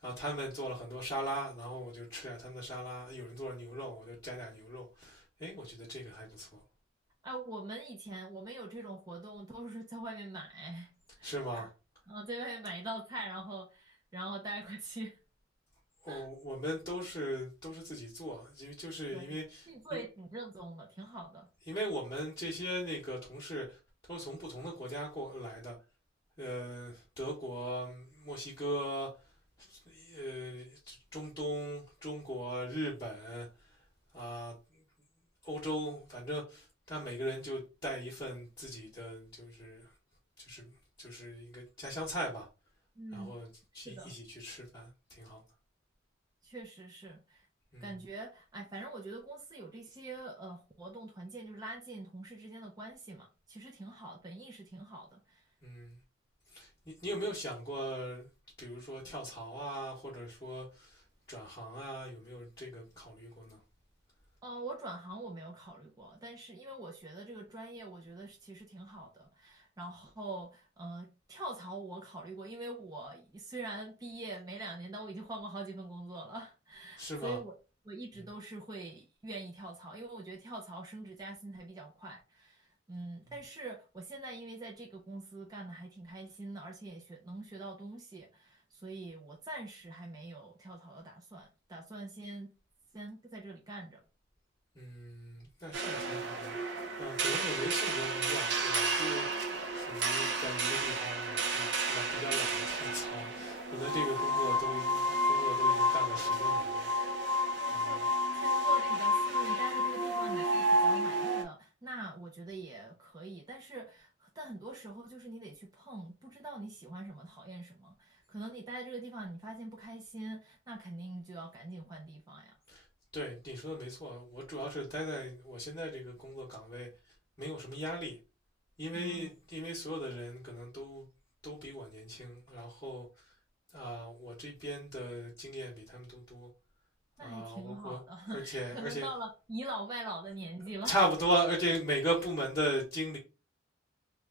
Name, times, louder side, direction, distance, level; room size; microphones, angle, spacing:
voice 1, 0.0-6.6 11.2-11.7 16.0-20.0 21.7-23.8 24.1-25.7 26.4-29.3 29.6-33.8 34.1-34.5 35.4-39.9 40.4-40.7 41.0-42.5 43.1-43.5 43.7-45.4 47.7-47.9 55.6-56.0 56.5-58.3 58.6-63.6 77.0-77.4 94.7-96.5 97.0-99.5 99.7-107.4 107.7-108.0 122.7-122.9 123.1-128.2 128.8-131.1 131.4-133.3 133.7-136.5 137.2-138.0 138.3-139.1 140.8-143.2, equal, 25° left, 0.9 m, -39 dB
voice 2, 7.2-10.9 11.2-11.7 12.1-15.2 16.1-16.3 19.1-19.4 19.7-21.5 43.0-43.3 43.8-44.1 46.4-47.5 47.8-55.4 64.4-77.5 77.9-92.5 92.9-94.0 107.6-122.5 128.9-129.3 137.2-141.0, right 2 dB, 20° right, 0.4 m, -44 dB
sound 1, 95.7-111.4, equal, 60° right, 0.7 m, -31 dB
3.1 x 2.3 x 3.5 m
head